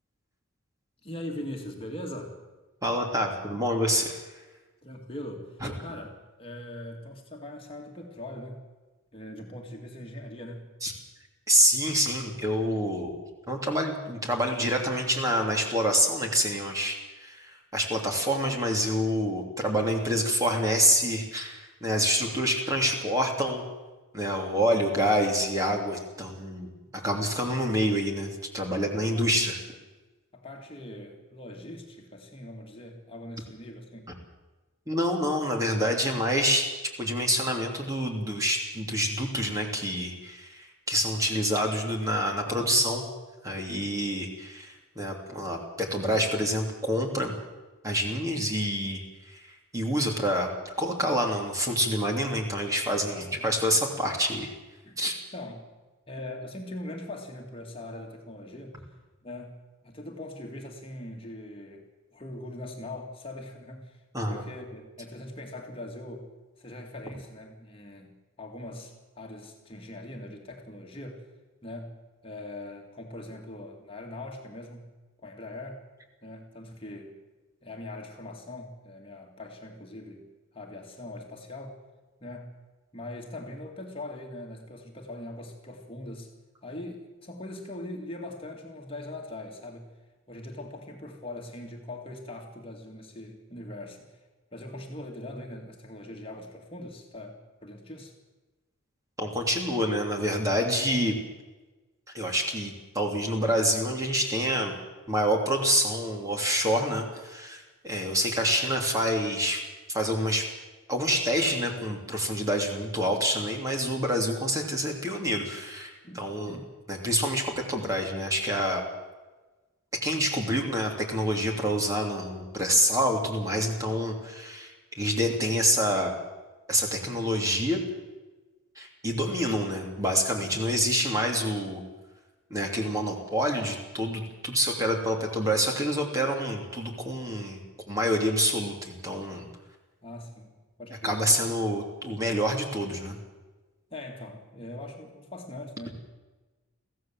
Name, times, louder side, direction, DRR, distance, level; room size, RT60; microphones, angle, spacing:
voice 1, 1.0-2.4 4.8-6.1 6.4-8.6 9.1-10.7 26.8-27.0 29.0-29.4 30.3-34.1 42.4-42.9 53.1-53.6 54.8-55.0 55.3-55.7 56.1-58.8 59.2-59.6 59.8-61.9 62.1-64.0 64.3-66.3 66.6-68.1 68.4-71.3 71.6-72.0 72.2-74.9 75.2-75.8 76.2-77.2 77.6-80.3 80.5-81.8 82.2-82.6 82.9-86.3 86.6-89.9 90.3-94.2 94.5-98.1 106.3-106.5 116.0-116.7 130.4-130.5 139.3-139.5 140.0-141.3 143.9-146.0, left 1 dB, 25° left, 1 dB, 2.2 m, -41 dB
voice 2, 2.8-4.2 5.6-5.7 10.8-10.9 11.5-13.2 13.5-23.6 24.1-29.6 34.9-43.0 43.4-47.3 47.8-54.5 55.0-55.2 64.1-64.4 99.2-101.2 102.1-104.7 105.1-109.6 109.9-110.5 110.9-116.6 116.9-118.8 119.9-126.1 126.7-127.8 128.7-131.8 132.5-139.4 141.0-143.2, equal, 15° right, 2 dB, 3.0 m, -27 dB
23.5 x 15.5 x 7.6 m, 1.2 s
head